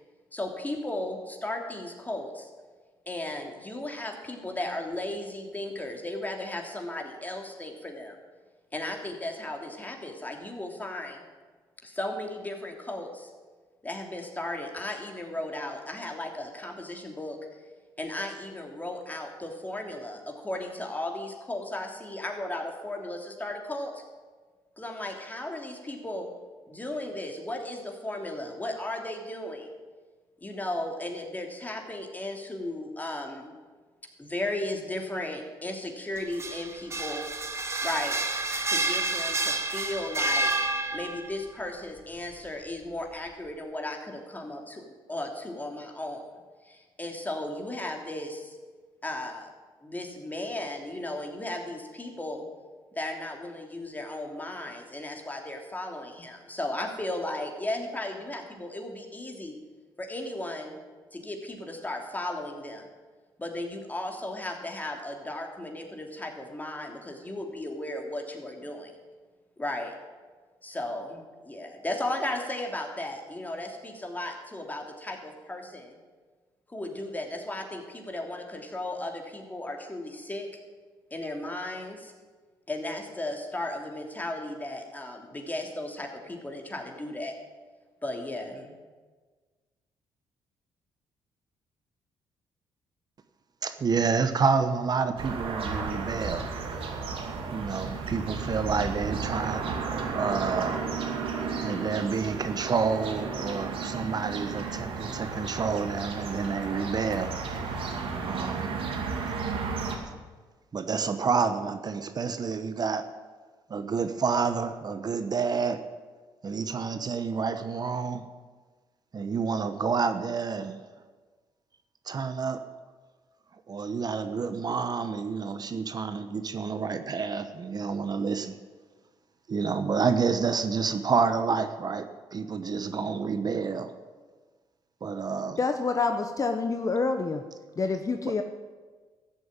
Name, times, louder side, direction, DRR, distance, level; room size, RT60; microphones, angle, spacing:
voice 1, 0.3-2.5 3.1-8.2 8.7-11.2 11.8-13.3 13.8-17.4 18.0-24.0 24.8-26.3 26.7-29.7 30.4-33.5 34.2-37.3 37.8-38.2 38.7-40.5 40.9-46.3 46.6-48.6 49.0-49.5 49.8-52.5 52.9-59.6 60.0-60.7 61.1-62.9 63.4-69.0 69.6-69.9 70.6-76.0 76.7-80.5 81.1-82.1 82.7-87.3 88.0-88.8, left 1 dB, 15° left, 2 dB, 3.1 m, -35 dB
Metallic Pipe Rolling on Concrete in Basement, 36.2-41.3, right 2 dB, 30° right, 1.4 m, -29 dB
voice 2, 93.6-96.5 97.5-100.8 101.6-107.3 108.2-108.7 110.7-113.0 113.7-115.8 116.4-118.2 119.1-120.8 122.1-122.6 123.7-128.6 129.5-133.9 135.0-135.6, right 5 dB, 45° right, 9 dB, 1.0 m, -29 dB
sound 1, 95.2-110.0, right 4 dB, 70° right, 2.4 m, -33 dB
voice 3, 135.6-137.4 137.8-138.4, left 4 dB, 35° left, 7 dB, 1.0 m, -27 dB
14.0 x 7.7 x 8.9 m, 1.4 s
supercardioid pair, 65°, 10 cm